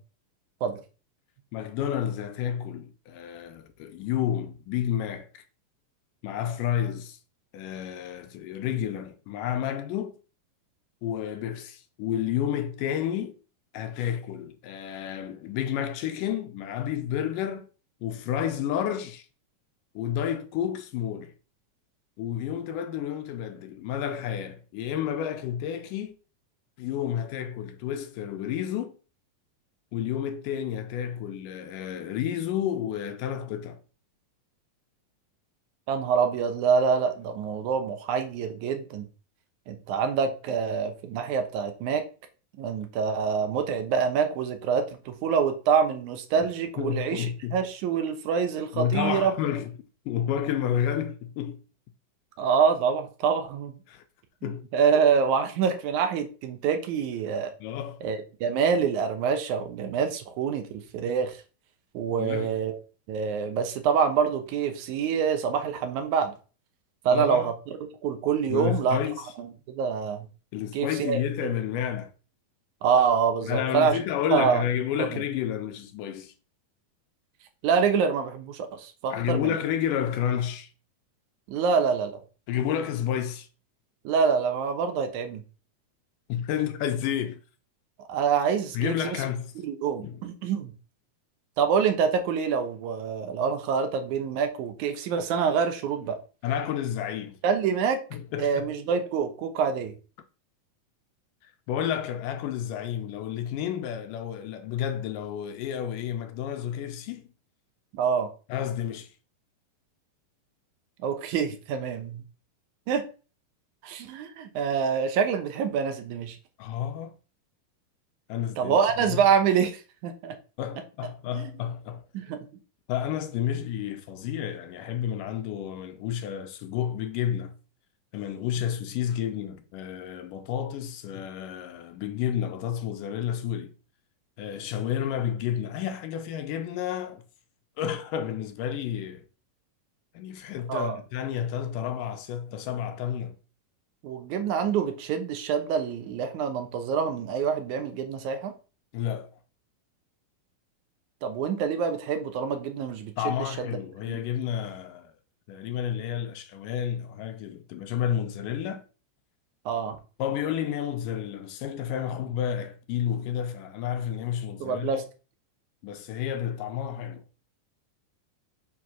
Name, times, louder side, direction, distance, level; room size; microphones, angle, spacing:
voice 1, 1.5-5.4 6.2-7.2 7.5-10.2 11.0-13.4 13.7-17.7 18.0-19.3 20.0-21.3 22.2-26.2 26.8-28.9 29.9-33.8 46.3-46.5 46.8-47.6 48.7-49.7 50.1-51.6 53.9-54.0 54.4-54.7 57.6-58.0 62.2-62.5 67.1-67.5 68.5-69.2 70.5-72.1 73.4-76.3 79.1-80.7 82.5-83.5 86.3-87.4 88.7-89.6 90.0-90.2 96.4-97.4 98.1-98.6 101.7-107.3 108.5-109.1 116.6-117.1 118.3-119.2 120.6-122.1 122.9-127.6 128.1-133.7 134.4-137.2 137.8-139.2 140.1-143.4 148.9-149.4 153.2-155.1 155.5-158.8 160.2-165.0 165.8-167.2, left 10 dB, 80° left, 2.2 m, -30 dB
voice 2, 35.9-39.1 39.7-42.0 42.6-49.3 52.4-53.7 54.4-57.5 58.0-61.4 61.9-62.8 63.1-66.3 67.0-67.5 68.0-69.0 69.4-70.3 70.7-71.2 72.8-74.0 74.3-74.6 75.0-75.2 77.6-79.5 81.5-82.2 84.0-85.4 88.1-89.2 89.6-90.7 91.6-96.2 97.4-98.0 98.4-99.9 107.9-108.3 111.0-112.2 112.9-113.0 113.8-116.4 118.6-120.4 121.3-121.5 122.1-122.4 140.7-141.0 144.0-148.5 151.2-153.6 154.1-154.2 159.7-160.0 164.6-165.0, right 6 dB, 65° right, 2.2 m, -26 dB
7.3 x 3.3 x 6.1 m
omnidirectional pair, 4.1 m